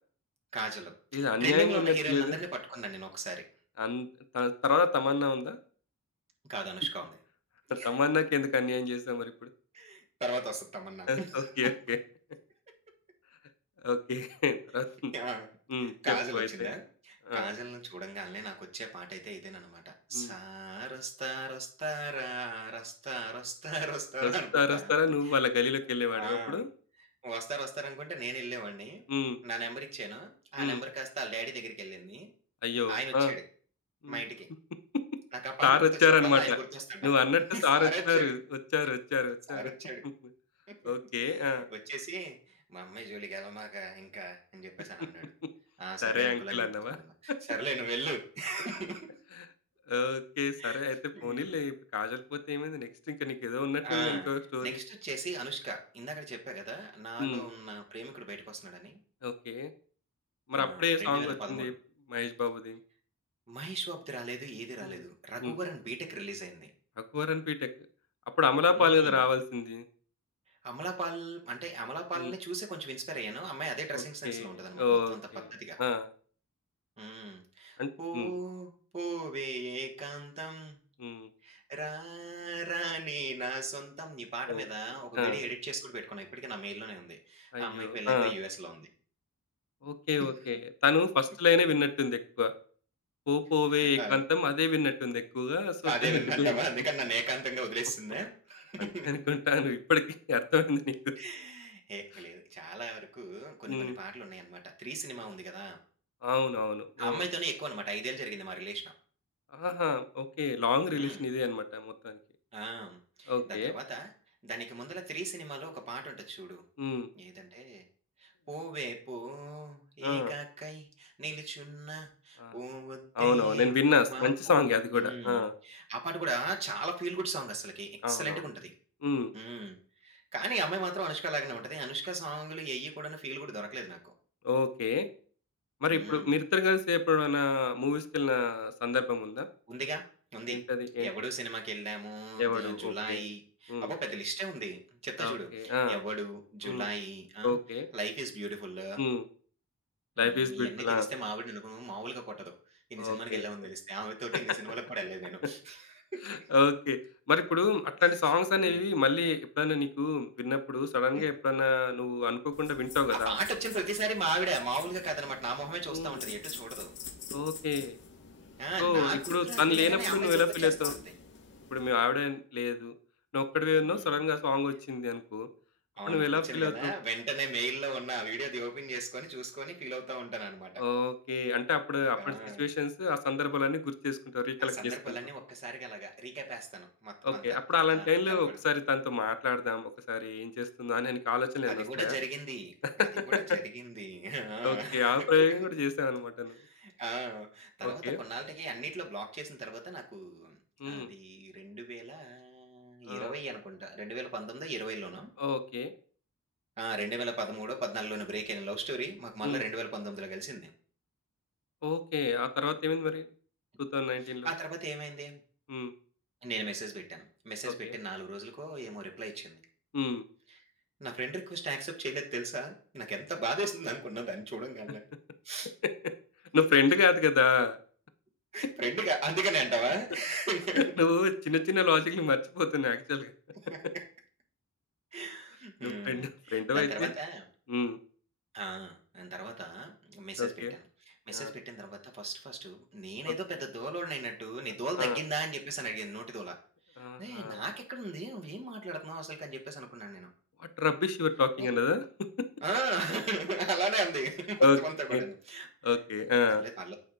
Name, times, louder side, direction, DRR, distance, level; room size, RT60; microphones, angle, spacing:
voice 1, 0.5-3.4 6.5-7.2 7.8-8.0 9.7-11.7 15.1-15.5 15.8-25.0 25.2-25.3 26.1-26.6 27.2-29.0 29.4-32.3 32.9-33.4 34.1-34.5 35.3-35.9 36.2-37.1 37.5-38.3 39.5-40.0 40.7-40.8 41.2-42.4 42.7-45.3 45.8-49.1 50.6-51.5 53.8-54.3 54.6-59.0 60.5-61.7 63.5-66.7 68.7-69.2 70.6-75.2 75.5-75.8 77.0-80.8 81.4-88.9 93.8-94.2 95.8-99.1 101.2-105.8 107.0-108.9 110.9-111.2 112.5-114.1 114.4-116.6 117.1-117.8 118.2-124.6 124.9-128.7 129.3-129.8 130.0-134.1 135.9-136.4 139.7-140.0 140.3-140.6 141.0-147.6 147.9-149.0 150.2-152.6 152.9-156.5 158.7-158.8 161.1-161.2 163.1-166.9 168.6-171.0 173.8-174.1 176.0-180.8 182.2-182.7 184.6-187.4 187.9-188.4 191.7-193.1 193.5-195.5 196.6-200.6 200.8-205.3 206.8-210.7 214.4-215.4 216.4-219.6 220.5-220.6 221.0-225.0 225.4-225.7 228.5-230.8 233.7-234.0 235.1-237.4 238.5-246.6 246.9-250.3 251.6-251.7 252.6-255.7 256.6-256.9, right 2 dB, 30° right, 4 dB, 1.2 m, -37 dB
voice 2, 1.1-2.3 3.8-4.1 4.3-5.6 7.8-9.5 11.1-12.0 13.8-15.1 15.7-16.7 17.3-17.5 20.1-20.3 24.2-26.7 29.1-29.4 30.6-30.8 32.6-33.3 34.0-34.2 34.9-35.0 35.6-36.6 37.0-39.7 40.8-41.7 46.0-47.0 47.3-47.4 49.4-49.5 49.9-51.0 51.2-54.8 57.2-57.5 59.2-59.7 60.5-61.7 62.1-62.8 64.8-65.0 65.4-65.6 67.1-67.7 68.4-69.8 72.2-72.3 73.9-75.5 75.8-76.1 77.8-78.3 81.0-81.3 84.5-84.6 85.2-85.4 87.5-88.3 89.8-92.5 93.3-96.6 98.8-101.1 103.7-104.0 106.2-107.3 109.5-112.2 113.3-113.7 116.8-117.1 120.0-120.3 122.4-122.6 123.2-125.5 128.0-128.4 129.0-129.3 134.4-135.1 135.8-139.5 140.5-141.1 142.4-143.2 143.7-143.9 145.2-146.0 146.6-146.9 147.4-147.9 149.0-149.2 150.2-151.1 153.0-153.4 154.3-154.6 156.2-157.0 157.3-163.3 165.9-166.2 167.3-168.0 168.8-170.9 171.7-172.9 173.3-175.5 176.1-176.9 180.8-185.2 187.2-192.1 193.0-193.6 194.6-196.6 197.8-198.2 200.8-201.1 203.1-203.4 205.4-205.9 209.4-209.6 211.8-213.3 213.8-214.5 215.7-215.9 217.7-217.9 219.9-220.2 226.5-227.8 230.7-233.3 235.8-237.1 237.7-238.0 240.4-240.7 241.3-241.5 245.0-245.2 247.0-247.6 250.8-252.0 254.6-254.8 255.1-255.2 255.8-256.6, left 5 dB, 80° left, 12 dB, 0.6 m, -29 dB
Salt Shaker, 162.5-171.9, left 8 dB, 55° left, 0.9 m, -45 dB
9.0 x 4.5 x 3.8 m, 0.43 s
head